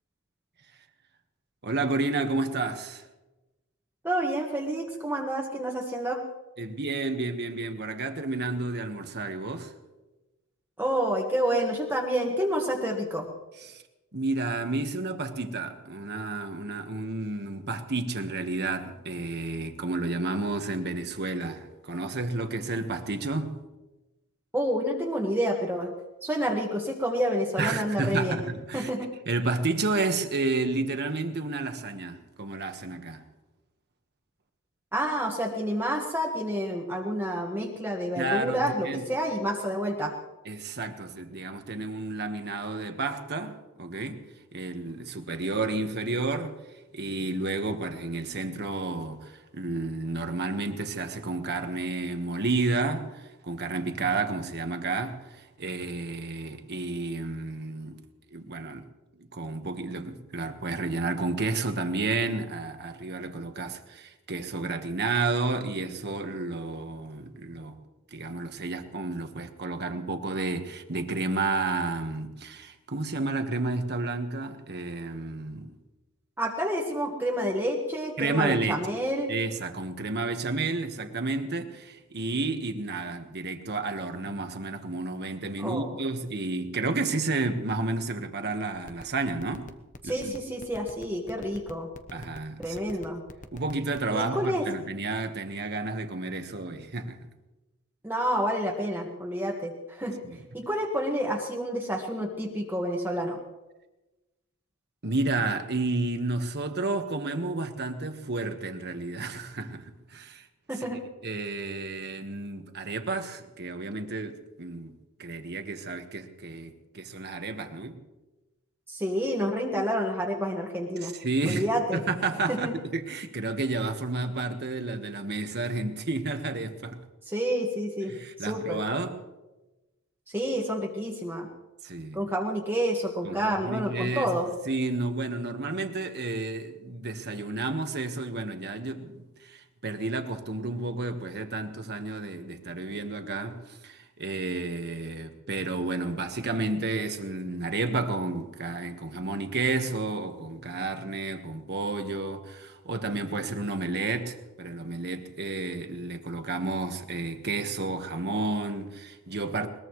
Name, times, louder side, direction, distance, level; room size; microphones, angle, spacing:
voice 1, 1.6-3.0 6.6-9.7 13.6-13.8 14.1-23.6 27.6-28.9 29.3-33.2 38.2-39.1 40.4-44.3 44.5-46.5 46.9-58.0 58.3-58.8 59.2-67.8 68.1-75.7 78.2-78.9 79.3-89.7 90.0-90.3 92.1-92.8 93.5-97.3 100.2-100.4 105.0-110.5 110.8-114.9 115.2-118.0 121.0-127.0 128.1-129.2 131.8-132.2 133.2-134.3 134.6-159.7, right 3 dB, 50° right, 1.4 m, -31 dB
voice 2, 4.0-6.2 10.8-13.3 24.5-25.9 26.2-28.4 28.7-29.1 34.9-40.1 76.4-79.3 85.6-85.9 90.0-91.9 92.6-93.2 94.1-94.6 98.0-100.2 100.5-103.4 110.7-111.0 118.9-121.1 121.5-122.0 122.5-122.7 127.3-128.1 128.4-128.8 130.3-131.5 132.1-134.5, equal, 10° right, 1.6 m, -29 dB
sound 1, 88.7-94.1, left 2 dB, 40° left, 1.0 m, -43 dB
21.5 x 21.0 x 3.2 m
head